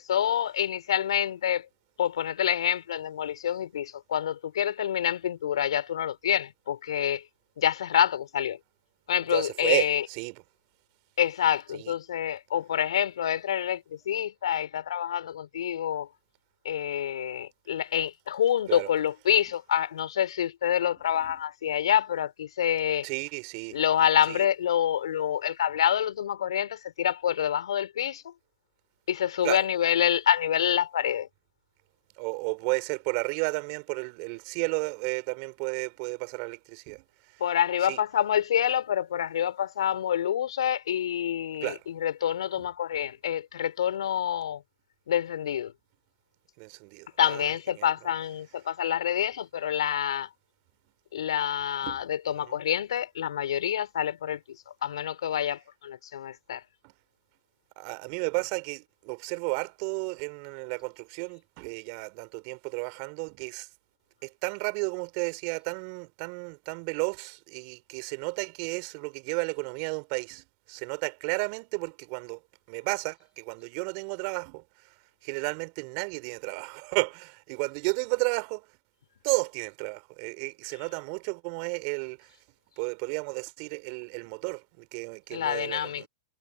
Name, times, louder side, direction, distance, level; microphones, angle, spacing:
voice 1, 0.0-1.6 2.0-7.2 7.6-8.6 9.1-10.0 11.2-13.8 14.1-16.1 16.6-23.1 23.7-28.2 29.1-31.3 37.4-44.6 45.1-45.7 47.2-50.3 51.1-54.4 54.8-56.6 85.3-86.1, left 10 dB, 70° left, 4.4 m, -27 dB
voice 2, 9.3-10.4 11.7-11.9 18.7-18.9 21.2-21.3 23.0-23.8 24.3-24.5 29.4-29.7 32.2-37.0 37.9-38.0 41.6-41.8 46.6-48.1 51.8-52.0 52.5-52.6 57.8-63.7 64.2-72.4 72.7-74.6 75.2-78.6 79.2-82.3 82.8-86.1, right 38 dB, 45° right, 3.7 m, -33 dB
hypercardioid pair, 110°, 3 cm